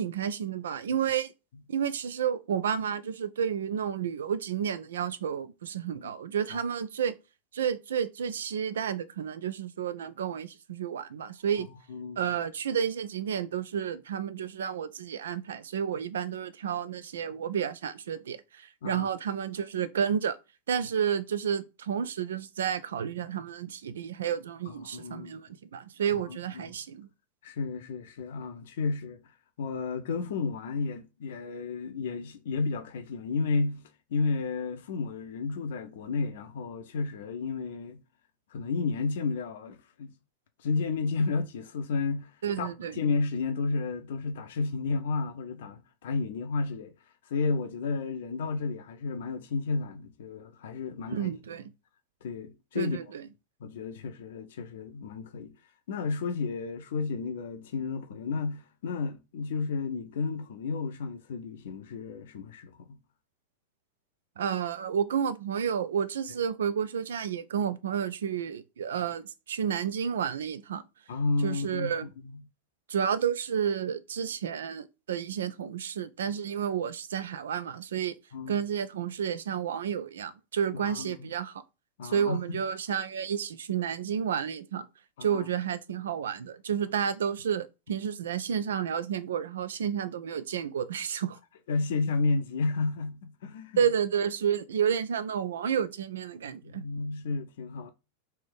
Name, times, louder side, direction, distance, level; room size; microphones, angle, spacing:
voice 1, 0.0-1.3 1.7-7.2 7.5-11.7 12.2-20.4 20.7-27.1 42.4-43.0 51.1-51.7 52.7-53.2 64.4-70.8 71.4-72.1 72.9-78.1 78.5-81.6 82.0-84.9 85.2-91.4 93.8-96.8, right 8 dB, 65° right, 0.3 m, -31 dB
voice 2, 11.9-12.3 18.8-19.1 24.7-25.4 26.1-26.6 27.4-29.2 29.6-33.8 34.1-38.0 38.5-40.1 40.6-42.3 42.6-46.9 47.3-51.3 52.2-53.0 53.6-55.5 55.9-63.0 71.1-72.4 78.3-78.6 80.7-81.3 82.0-82.6 85.2-85.4 91.7-93.9 96.6-97.9, left 4 dB, 55° left, 0.6 m, -32 dB
3.4 x 2.7 x 3.5 m
figure-of-eight pair, 90°, 0 cm